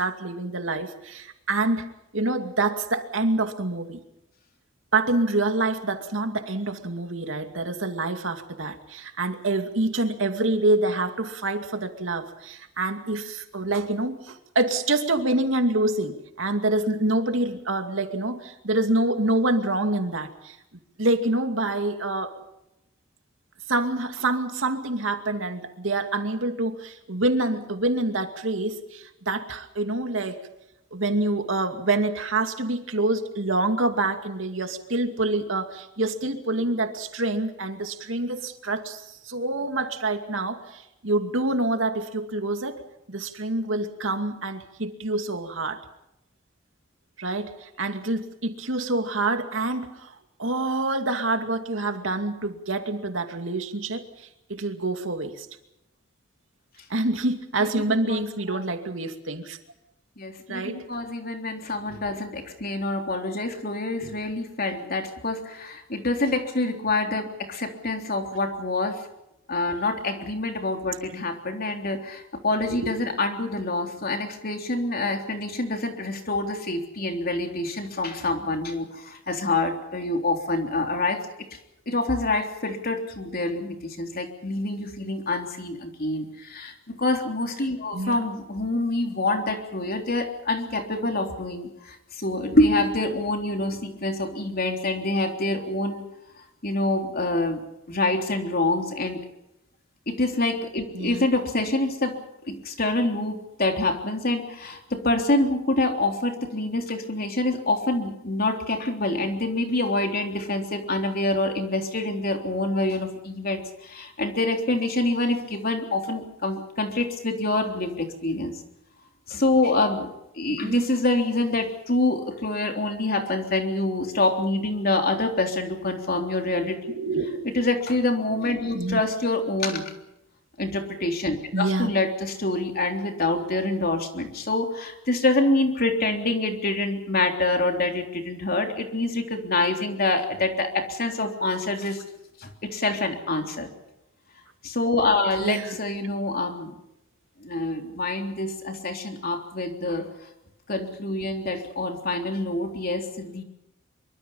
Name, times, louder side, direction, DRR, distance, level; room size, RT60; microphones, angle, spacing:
voice 1, 0.0-4.0 4.9-20.6 21.0-22.5 23.7-30.5 30.9-42.8 43.1-45.8 47.2-55.5 56.9-59.6 60.5-60.9 61.8-62.0 64.0-64.2 69.7-69.9 71.1-71.2 72.7-72.9 87.9-88.3 100.9-101.3 120.5-120.8 126.8-127.5 128.5-129.0 131.5-131.9 145.4-145.8, right 2 dB, 80° right, 6 dB, 2.5 m, -26 dB
voice 2, 57.6-58.2 58.5-58.6 60.2-69.0 69.5-81.5 81.9-96.1 96.6-97.6 97.9-99.2 100.1-102.2 102.5-118.5 119.3-126.8 127.6-129.9 130.6-142.0 142.4-143.7 144.6-146.7 147.4-150.1 150.7-153.4, left 2 dB, 50° left, 4 dB, 3.5 m, -26 dB
25.0 x 24.0 x 5.6 m, 0.87 s
head